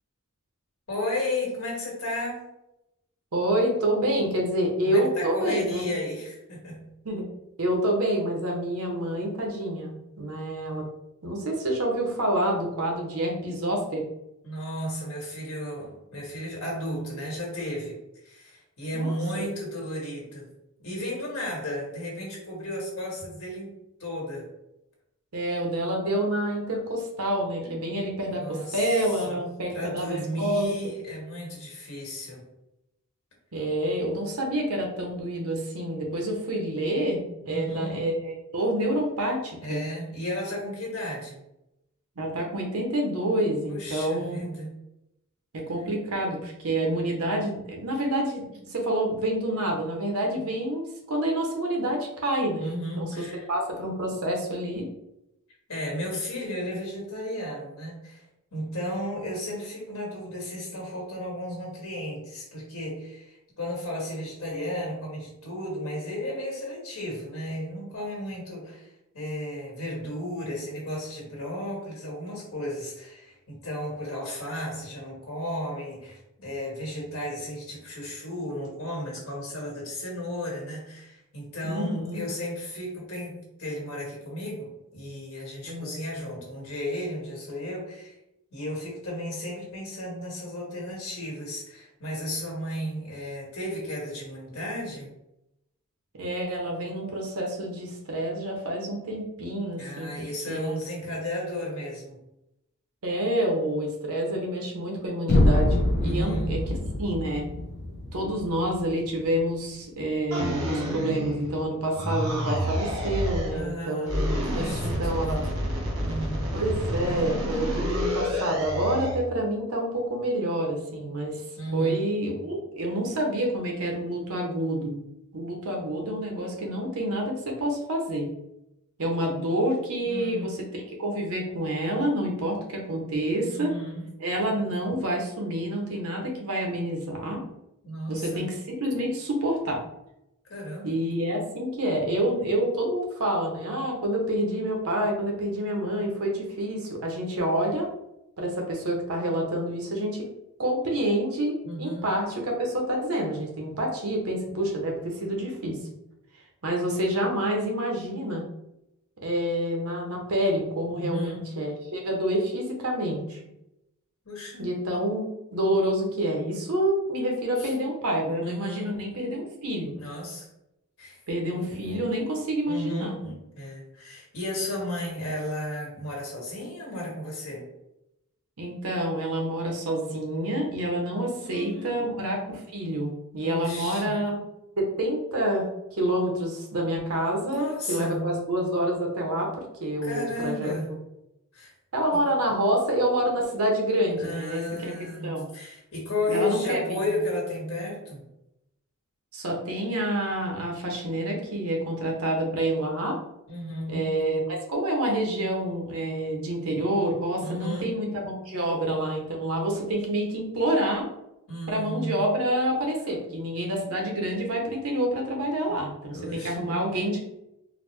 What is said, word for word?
Oi, como é que você tá? Oi, tô bem. Quer dizer, Como é que eu tá a tô bem, né? correria aí? Eu tô bem, mas a minha mãe, tadinha, né? Ela, não sei se você já ouviu falar do quadro de herpes zoster. Nossa, meu filho, meu filho adulto, né? Já teve. E é Nossa, muito dolorido. E vem do nada, de repente cobriu as costas dele toda. é, o dela deu na intercostal, né? Que é bem ali perto da Nossa, costela, perto para da- das costas. dormir é muito difícil. É, eu não sabia que era tão doído assim. Depois eu fui ler, é, da, Uhum, é dor neuropática. é. E ela tá com que idade? Ela tá com oitenta e dois, Puxa então. vida. É complicado, porque a imunidade, na verdade, você falou vem do nada, na verdade vem quando a nossa imunidade cai, né? Então, Uhum. se você passa por um processo ali, É, meu filho, ele é vegetariano, né? Então, eu sempre fico na dúvida se estão faltando alguns nutrientes, porque quando fala assim, vegetariano, come de tudo, mas ele é meio seletivo, né? Ele não come muito é, verdura, assim, ele gosta de brócolis, algumas coisas. Então, por alface já não come, é, vegetais assim, de tipo chuchu, não come, mas come salada de cenoura, né? Então, eu uhum, sempre fico, pen- porque ele mora aqui comigo e a gente uhum. cozinha junto. Um dia é ele, um dia sou eu. E eu fico também sempre pensando nessas alternativas. Mas a sua mãe eh, teve queda de imunidade? É, ela vem num processo de estresse já faz um tempinho, assim, Ah, isso é porque um os, desencadeador mesmo. é, o estresse ele mexe muito com a imunidade. E é é Uhum, que assim, né? Todos nós ali tivemos é, alguns problemas. Então, ano passado meu pai faleceu, né? aham. Então, desde Puxa, então ela. uhum, Pois é, foi outubro do ano passado. Agora até para mim tá um pouco melhor, assim, mas uhum. foi. Eu não sabia como é que era o luto agudo. O luto agudo é um negócio que não tem nada que você possa fazer. É uma dor que Hum, você tem que conviver com ela, não importa o que aconteça, uhum. ela não vai sumir, não tem nada que vai amenizar. Você tem Nossa, que simplesmente suportar. caramba. E é assim que é. Eu, eu, todo mundo fala, né? Ah, quando eu perdi meu pai, quando eu perdi minha mãe, foi difícil. A gente olha para essa pessoa que está relatando isso, a gente compreende em Uhum, parte o que a pessoa está dizendo. A gente tem empatia, pensa, puxa, deve ter sido difícil. Mas você jamais imagina eh, na, na pele como uhum. realmente é. Chega a doer fisicamente, Puxa, de tão doloroso que é. Isso me refiro a perder um pai. Agora, eu não imagino uhum. nem perder um filho. Nossa. Perder um filho, eu nem consigo imaginar, Uhum, né? é. E a sua mãe, ela mora sozinha ou mora com você? Então, ela mora sozinha e ela não aceita Hum, morar com o filho. E ela puxa, mora setenta quilômetros da minha casa, que leva nossa, quase duas horas até lá, porque o caramba. trajeto. Ela E, mora na roça e eu moro na cidade grande, né? Essa que é a ah, questão. e qual a Ela rede não de quer vir. apoio que ela tem perto? Só tem a, a faxineira que é contratada para ir lá. Uhum, É, mas como é uma região é, de interior, roça, não tem uhum, muita mão de obra lá. Então lá você tem que meio que implorar para a mão de uhum. obra aparecer, porque ninguém da cidade grande vai para o interior para trabalhar lá. Então você tem que Puxa, arrumar alguém de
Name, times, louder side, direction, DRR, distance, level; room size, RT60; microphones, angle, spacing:
voice 1, 0.9-2.5 4.8-6.9 14.4-18.0 18.2-20.5 20.8-24.5 27.6-27.8 28.4-29.3 29.7-32.4 37.5-38.0 39.6-41.4 43.7-44.8 50.3-50.4 52.6-53.5 55.7-58.2 58.5-68.9 69.1-88.1 88.5-95.1 99.8-102.2 106.0-106.6 113.5-115.5 116.0-116.5 121.6-122.2 129.3-129.4 130.0-130.5 133.4-134.1 137.8-138.5 140.5-140.9 151.6-152.1 160.9-161.5 164.2-164.7 167.6-167.7 168.4-169.0 169.9-170.5 171.0-172.0 172.7-177.7 181.4-182.1 183.4-184.2 187.5-188.3 190.0-190.9 191.5-191.7 192.1-192.2 194.2-198.2 203.5-204.1 207.4-208.0 211.5-212.2 215.7-215.8 216.1-216.8, left 1 dB, 70° left, -2 dB, 1.4 m, -34 dB
voice 2, 3.3-5.8 7.0-7.2 7.6-10.8 11.2-14.1 18.9-19.5 25.3-30.7 33.5-39.8 42.2-44.5 45.5-54.9 81.6-82.2 85.6-86.0 96.1-100.9 103.0-107.6 108.1-115.5 116.5-121.4 121.7-125.0 125.3-128.3 129.0-133.7 134.2-137.4 138.1-139.8 140.8-147.9 148.4-150.3 150.6-155.8 156.6-158.4 159.2-163.4 164.6-165.3 165.5-169.9 171.3-173.2 178.6-184.4 184.8-189.5 189.8-190.7 191.9-195.4 196.3-197.1 199.3-203.2 203.9-204.4 204.7-211.1 211.7-217.2, right 1 dB, 75° right, 1 dB, 0.9 m, -28 dB
sound 1, 105.3-109.2, left 1 dB, 50° left, 0.5 m, -25 dB
sound 2, 110.3-111.6 111.9-113.6 114.0-119.2, equal, 90° right, 1.2 m, -29 dB
3.9 x 2.1 x 3.1 m, 0.87 s
head